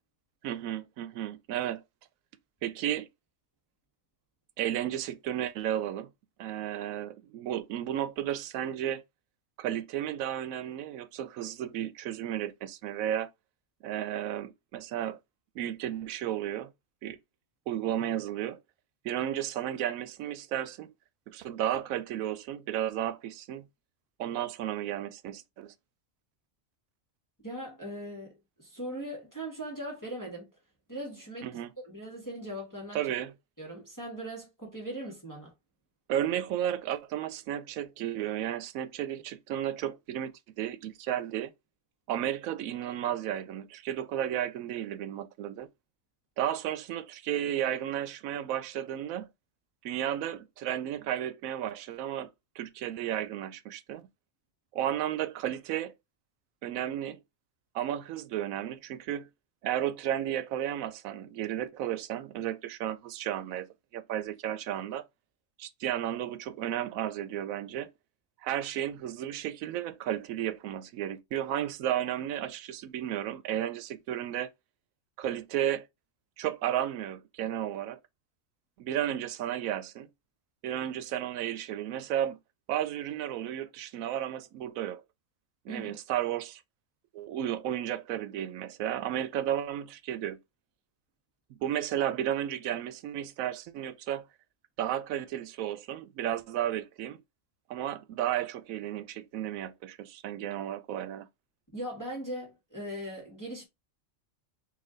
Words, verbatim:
Hı hı, hı hı. Evet. Peki eğlence sektörünü ele alalım. Ee, bu, bu noktada sence kalite mi daha önemli yoksa hızlı bir çözüm üretmesi mi? Veya e, mesela bir ülkede bir şey oluyor, bir uygulama yazılıyor. Bir an önce sana gelmesini mi istersin yoksa daha kaliteli olsun, biraz daha pişsin, ondan sonra mı gelmesini istersin? Ya e, soruyu tam şu an cevap veremedim. Biraz Hı düşünmek hı. istiyorum. Biraz da senin cevaplarından çıkmak Tabii. istiyorum. Sen biraz kopya verir misin bana? Örnek olarak aklıma Snapchat geliyor. Yani Snapchat ilk çıktığında çok primitifti, ilkeldi. Amerika'da inanılmaz yaygındı. Türkiye'de o kadar yaygın değildi benim hatırladığım. Daha sonrasında Türkiye'ye yaygınlaşmaya başladığında dünyada trendini kaybetmeye başladı ama Türkiye'de yaygınlaşmıştı. O anlamda kalite önemli ama hız da önemli. Çünkü eğer o trendi yakalayamazsan, geride kalırsan, özellikle şu an hız çağındayız, yapay zeka çağında, ciddi anlamda bu çok önem arz ediyor bence. Her şeyin hızlı bir şekilde ve kaliteli yapılması gerekiyor. Hangisi daha önemli açıkçası bilmiyorum. Eğlence sektöründe kalite çok aranmıyor genel olarak. Bir an önce sana gelsin. Bir an önce sen ona erişebil. Mesela bazı ürünler oluyor yurt dışında var ama burada yok. Hı Ne bileyim hı. Star Wars oyuncakları değil mesela. Amerika'da var ama Türkiye'de yok. Bu mesela bir an önce gelmesini mi istersin yoksa daha kalitelisi olsun, biraz daha bekleyeyim ama daha çok eğleneyim şeklinde mi yaklaşıyorsun sen genel olarak olaylara? Ya bence e, geliş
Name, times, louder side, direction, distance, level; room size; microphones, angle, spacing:
voice 1, 0.4-1.8 2.6-3.1 4.6-6.1 6.4-9.0 9.6-13.3 13.8-15.2 15.5-16.7 17.0-17.2 17.7-18.6 19.0-20.9 21.3-23.7 24.2-25.7 31.4-31.7 32.9-33.3 36.1-41.5 42.1-45.7 46.4-49.3 49.8-52.3 52.6-54.1 54.7-55.9 56.6-57.2 57.7-59.3 59.6-63.7 63.9-65.0 65.6-67.9 68.4-74.5 75.2-75.9 76.4-78.0 78.8-80.1 80.6-82.4 82.7-85.0 85.6-86.6 87.1-90.4 91.5-94.2 94.8-97.2 97.7-101.3, right 11 dB, 85° right, 1.0 m, -33 dB
voice 2, 27.4-30.5 30.9-31.5 31.8-33.0 33.6-35.5 85.7-86.0 101.7-103.6, right 1 dB, 15° left, 1.4 m, -39 dB
4.1 x 2.9 x 3.8 m
omnidirectional pair, 1.4 m